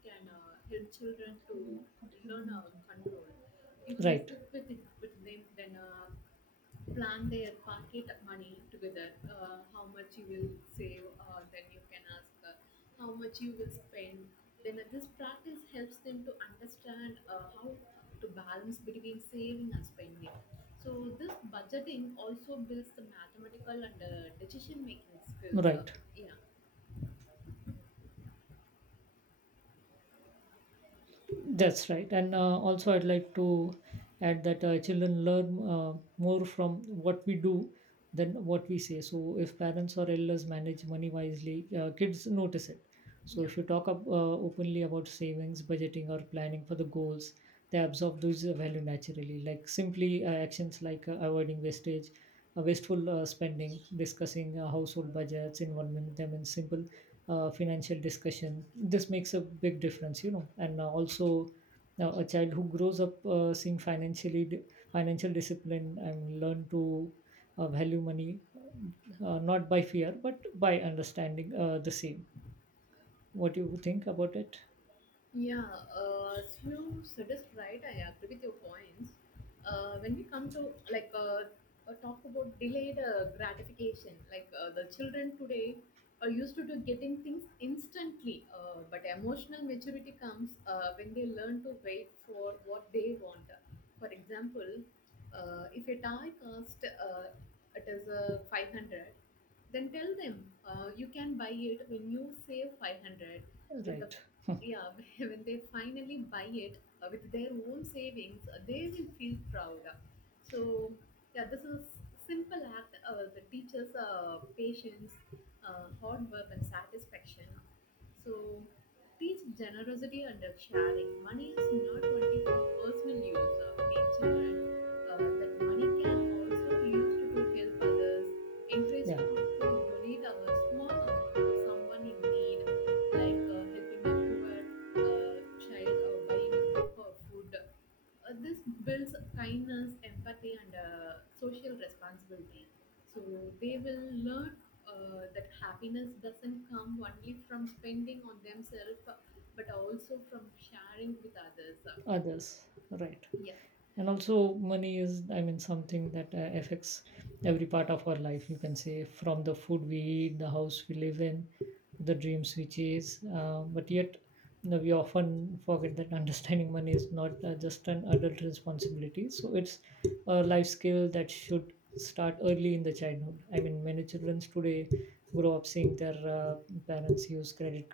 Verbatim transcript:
can uh, help children to learn uh, control. If we Right. sit with, it, with them, then uh, plan their pocket money together, uh, how much you will save, uh, then you can ask uh, how much you will spend. Then uh, this practice helps them to understand uh, how to balance between saving and spending. So this budgeting also builds the mathematical and uh, decision making skills. Uh, Right. yeah. That's right. And uh, also, I'd like to add that uh, children learn uh, more from what we do than what we say. So, if parents or elders manage money wisely, uh, kids notice it. So, Yeah. if you talk up, uh, openly about savings, budgeting, or planning for the goals, they absorb those uh, value naturally. Like simply uh, actions like uh, avoiding wastage, uh, wasteful uh, spending, discussing uh, household budgets, involving them in simple uh, financial discussion. This makes a big difference, you know. And uh, also, now a child who grows up uh, seeing financially di- financial discipline and learn to uh, value money, uh, not by fear but by understanding uh, the same. What do you think about it? Yeah, uh, as you suggest, right, I agree with your points. Uh, when we come to like uh, uh, talk about delayed uh, gratification, like uh, the children today are used to, to getting things instantly, uh, but emotional maturity comes uh, when they learn to wait for what they want. For example, uh, if a toy cost uh, it is uh, five hundred, then tell them uh, you can buy it when you save five hundred. When the Right. yeah, when they finally buy it uh, with their own savings, uh, they will feel proud. So yeah, this is simple act uh, that teaches uh, patience, uh, hard work, and satisfaction. So teach generosity and uh, sharing. Money is not only for personal use. Uh, teach children uh, that money can also be used to help others. Encourage Yeah. to, to donate a small amount to someone in need, like uh, helping a poor uh, child or buying a book or food. Uh, this builds kindness, empathy, and uh, social responsibility. So they will learn uh, that happiness doesn't come only from spending on themselves, but also from sharing with others. Others. Right. Yeah. And also money is, I mean, something that uh, affects every part of our life, you can say, from the food we eat, the house we live in, the dreams we chase. Uh, but yet, you know, we often forget that understanding money is not uh, just an adult responsibility. So it's a life skill that should start early in the childhood. I mean, many children today grow up seeing their uh, parents use credit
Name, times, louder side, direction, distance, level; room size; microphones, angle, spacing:
voice 1, 0.0-1.8 2.3-2.6 2.9-3.2 3.9-4.2 4.5-4.8 5.2-6.1 6.9-11.6 12.1-12.5 13.0-14.3 14.6-16.4 16.8-17.8 18.2-20.3 20.8-25.0 25.4-25.8 26.2-26.3 26.9-27.1 43.3-43.5 75.3-79.1 79.6-81.5 81.9-85.8 86.2-92.0 92.3-93.4 94.0-94.8 95.3-97.3 97.7-99.1 99.7-103.4 103.9-104.0 104.6-106.7 107.0-109.9 110.5-111.0 111.3-111.8 112.3-115.1 115.6-116.9 117.4-117.5 118.3-118.7 119.2-124.6 125.1-128.3 128.7-131.3 131.7-132.6 133.1-134.6 135.0-135.4 135.7-136.7 137.0-137.7 138.2-142.6 143.1-144.5 144.9-149.1 149.7-152.0 153.4-153.5 157.4-157.5, left 2 dB, 40° left, 0.8 m, -42 dB
voice 2, 2.2-2.6 3.0-3.2 3.6-4.2 20.3-20.4 21.3-21.4 25.5-26.0 31.3-33.9 34.2-37.7 38.1-42.8 43.4-47.3 47.7-52.1 52.6-57.0 57.3-61.5 62.0-67.1 67.6-72.2 73.3-74.6 103.7-104.0 104.5-104.6 129.1-129.3 152.1-152.6 152.9-153.4 154.0-161.7 162.0-164.1 164.6-171.6 171.9-175.0 175.3-177.9, right 2 dB, 35° right, 0.6 m, -33 dB
sound 1, 120.7-136.8, right 3 dB, 70° right, 0.9 m, -32 dB
7.9 x 5.1 x 3.5 m
head